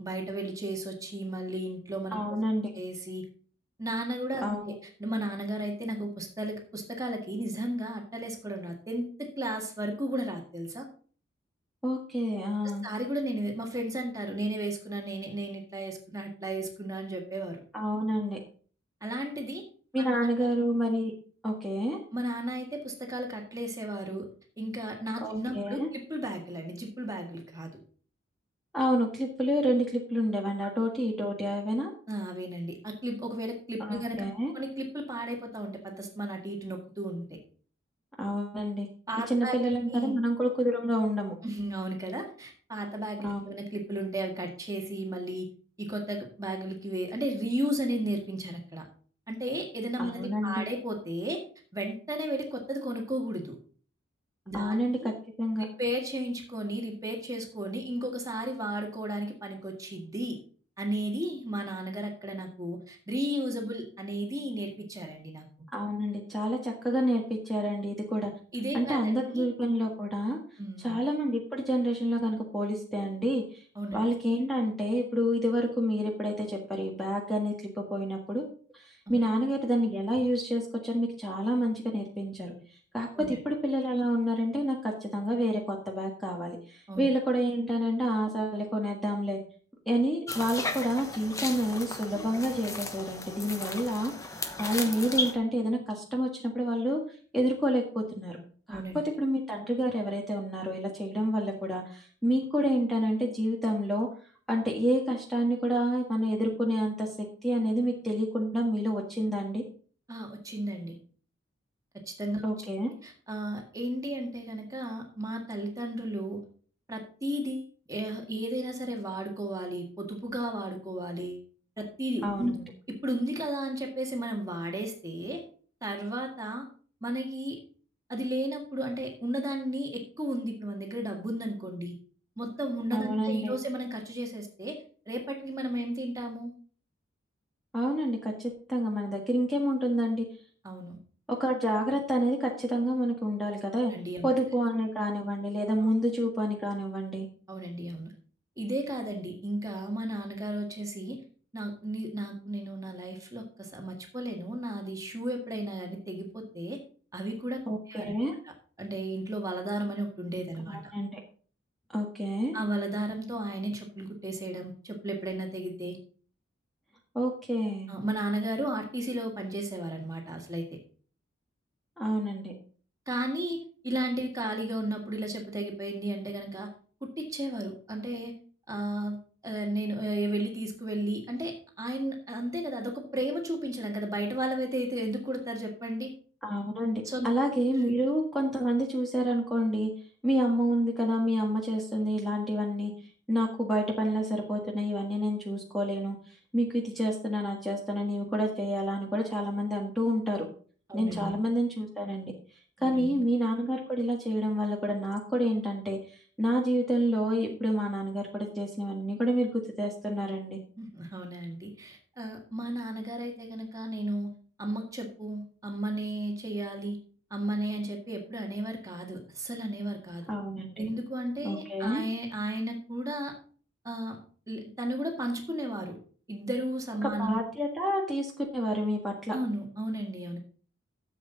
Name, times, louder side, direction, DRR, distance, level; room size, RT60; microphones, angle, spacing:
voice 1, 0.0-2.2 2.8-3.3 3.8-10.9 12.6-17.6 19.0-19.6 20.2-20.3 22.1-24.3 24.6-27.7 32.1-34.3 34.5-37.4 39.1-40.2 41.4-45.5 45.8-48.9 49.3-51.4 51.7-53.6 54.5-55.1 55.6-60.4 60.8-65.5 68.5-69.5 70.6-71.0 73.8-74.0 79.1-79.2 83.2-83.3 86.9-87.0 98.7-99.0 110.1-111.0 112.1-112.7 113.0-116.4 116.9-121.4 121.8-122.6 122.9-125.4 125.8-126.7 127.0-127.6 128.1-131.9 132.4-136.5 140.6-141.0 143.8-144.2 145.8-145.9 147.5-148.1 148.6-151.2 151.5-156.8 157.1-157.6 157.9-158.1 158.8-160.9 162.5-166.0 167.9-170.8 173.1-176.7 177.0-178.3 178.7-179.2 179.4-186.1 187.0-187.3 187.8-187.9 200.9-201.4 202.8-203.2 210.8-214.3 214.6-217.0 217.3-220.3 220.8-223.3 223.8-224.2 224.5-226.0 226.3-227.4 229.3-230.4, right 1 dB, 15° right, 2 dB, 1.9 m, -34 dB
voice 2, 2.1-2.7 4.4-4.7 11.8-12.9 17.7-18.4 19.9-21.1 21.4-22.0 25.2-25.9 28.7-31.9 33.8-34.5 38.2-38.9 39.3-41.3 43.2-43.5 50.0-50.6 54.5-55.1 55.4-55.7 65.7-68.3 68.7-70.4 70.8-73.6 73.9-78.5 78.7-82.5 82.9-89.4 89.9-97.0 97.3-98.4 98.7-104.1 104.5-109.6 112.4-112.9 122.2-122.6 132.9-133.5 137.7-140.2 141.3-143.9 144.2-147.3 157.7-158.3 160.7-161.2 161.9-162.6 167.1-167.9 172.0-172.5 186.4-189.9 190.2-192.9 193.3-196.2 196.5-200.4 200.9-202.3 202.8-206.0 206.4-210.6 220.3-220.8 221.4-222.0 227.0-229.4, equal, ahead, -1 dB, 1.6 m, -29 dB
sound 1, 90.3-95.3, left 2 dB, 15° left, 1.1 m, -35 dB
12.5 x 7.6 x 4.0 m, 0.42 s
head